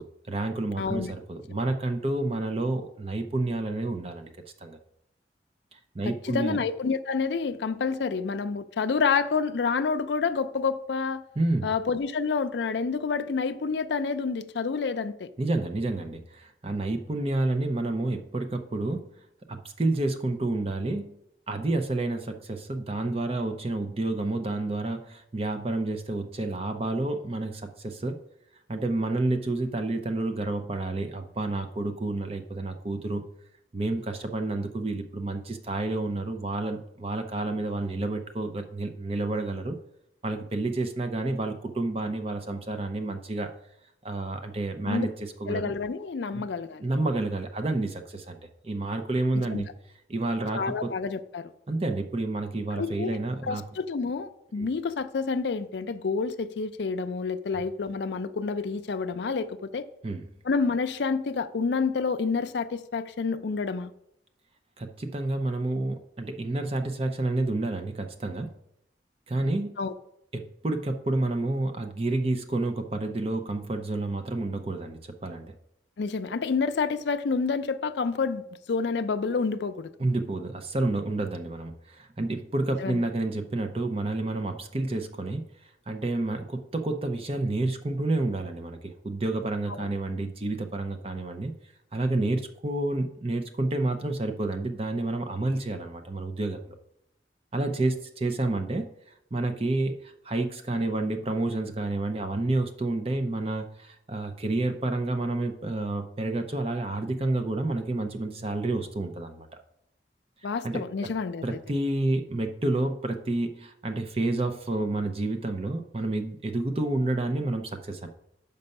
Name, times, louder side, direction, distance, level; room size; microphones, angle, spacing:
voice 1, 0.0-4.3 4.6-4.8 5.7-6.6 11.4-11.7 15.4-19.1 19.5-21.1 21.5-28.2 28.7-33.2 33.7-39.8 40.2-43.5 44.0-45.7 46.3-46.5 46.8-48.4 48.6-49.7 50.1-50.9 51.7-53.6 54.6-54.7 60.0-60.2 64.8-68.5 69.3-69.8 70.3-75.5 80.0-85.4 85.9-91.5 91.9-96.8 97.5-98.9 99.3-109.5 110.6-110.8 111.4-118.1, right 2 dB, 35° right, 0.6 m, -29 dB
voice 2, 0.8-1.1 6.1-11.2 11.6-15.3 44.9-45.1 45.5-46.8 49.3-49.6 50.5-51.5 52.7-53.2 53.4-59.9 60.4-63.9 69.8-69.9 76.0-79.9 82.8-83.0 89.7-89.9 110.4-111.6, left 5 dB, 80° left, 0.5 m, -28 dB
6.8 x 5.4 x 5.4 m
head